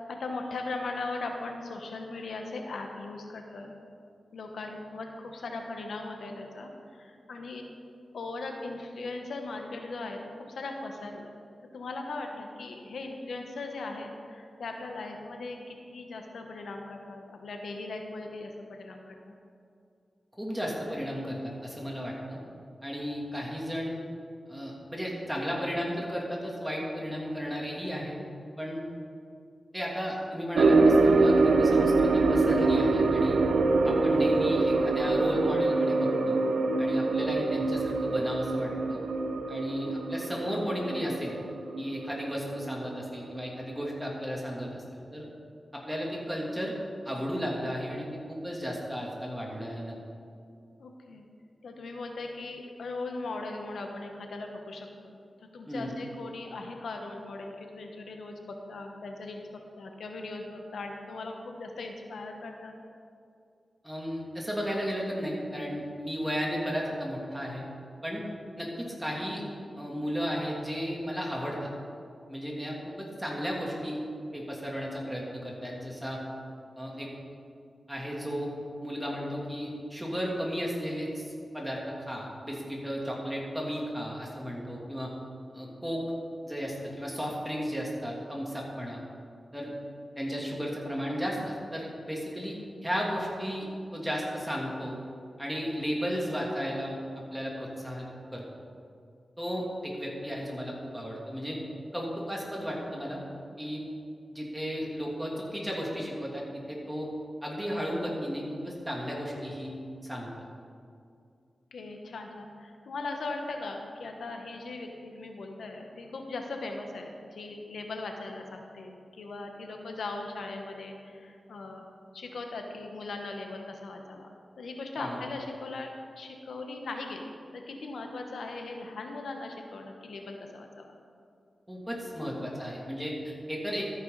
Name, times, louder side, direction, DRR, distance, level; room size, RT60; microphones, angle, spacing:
voice 1, 0.1-3.7 4.3-7.6 8.1-10.2 10.5-11.3 11.7-19.3 50.8-51.3 51.6-62.7 111.7-121.9 122.1-124.3 124.6-131.0, left 3 dB, 85° left, 3 dB, 1.0 m, -39 dB
voice 2, 20.4-22.4 22.8-24.0 24.5-28.1 28.6-28.8 29.7-33.4 33.8-36.4 36.8-39.0 39.5-41.3 41.8-45.2 45.9-46.7 47.0-49.9 55.7-56.0 63.8-67.6 68.0-68.2 68.6-69.4 69.8-71.6 72.3-74.0 74.3-76.2 76.8-77.1 77.9-78.5 78.8-85.1 85.5-86.0 86.4-89.0 89.5-89.7 90.1-92.5 92.8-93.7 93.9-95.0 95.4-97.0 97.3-98.4 99.4-101.6 101.9-103.2 103.6-103.8 104.3-107.1 107.4-109.7 110.0-110.3 125.0-125.2 131.7-133.8, equal, 10° right, -3 dB, 2.9 m, -34 dB
sound 1, 30.6-43.1 43.4-43.5 44.0-44.1, right 3 dB, 85° right, 0.6 m, -25 dB
13.5 x 9.3 x 4.0 m, 2.4 s
cardioid pair, 60°, 0 cm